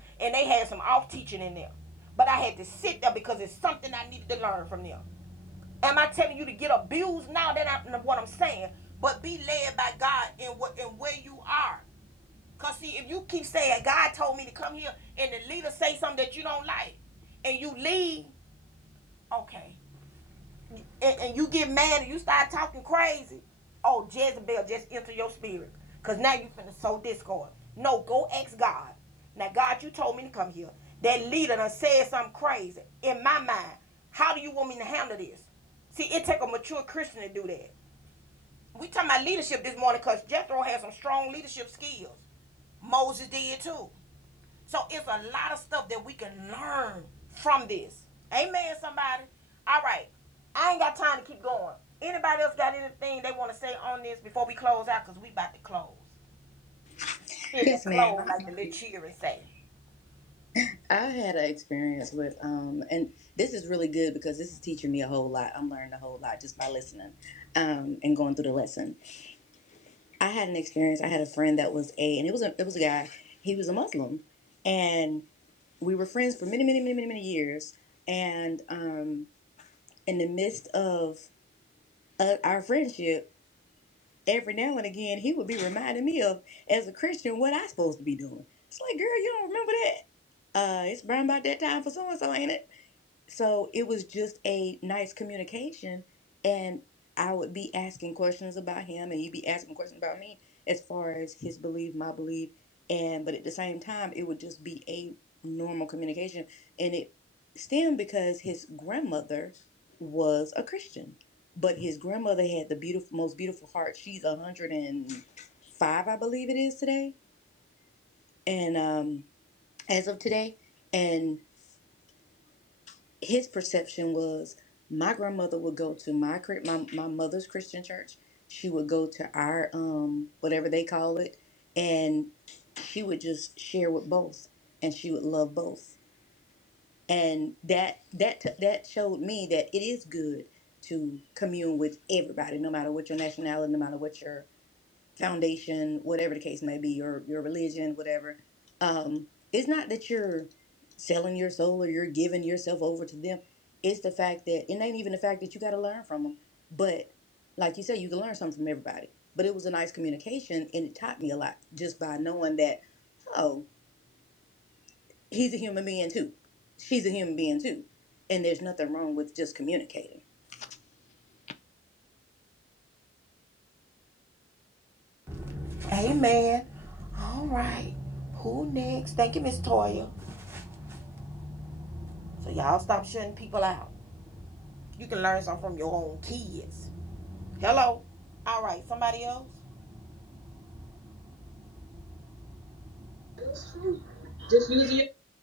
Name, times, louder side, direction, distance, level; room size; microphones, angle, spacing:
voice 1, 0.0-11.8 12.6-16.9 17.4-18.3 19.3-19.8 20.7-23.4 23.8-27.5 27.8-28.9 29.4-30.7 31.0-32.7 33.0-33.8 34.1-35.4 36.0-37.7 38.7-42.1 42.8-43.9 44.7-47.1 47.3-47.9 48.3-49.3 49.7-50.0 50.5-51.8 52.0-56.0 57.5-57.7 57.9-59.5 175.3-193.4 194.4-194.5, right 1 dB, 15° right, 0.9 m, -30 dB
voice 2, 57.0-58.1 58.6-58.7 60.5-63.1 63.4-69.3 70.2-74.2 74.6-75.2 75.8-77.7 78.1-79.3 80.1-81.3 82.2-83.3 84.3-88.4 88.8-90.0 90.5-92.8 93.3-96.0 96.4-96.8 97.2-100.4 100.7-102.5 102.9-105.1 105.4-107.1 107.6-109.5 110.0-111.1 111.6-115.5 115.8-117.1 118.5-119.2 119.9-120.5 120.9-121.4 123.2-124.5 124.9-128.0 128.5-131.3 131.8-134.5 134.8-135.8 137.1-140.4 140.8-144.4 145.2-148.3 148.8-149.2 149.5-150.5 151.0-153.4 153.8-156.3 156.7-157.0 157.6-159.1 159.4-162.8 163.3-163.6 165.3-166.3 166.8-167.8 168.3-170.1 170.5-170.7, left 3 dB, 40° left, 0.5 m, -30 dB
voice 3, 193.4-195.0, equal, 70° right, 1.4 m, -26 dB
6.4 x 2.2 x 2.9 m
head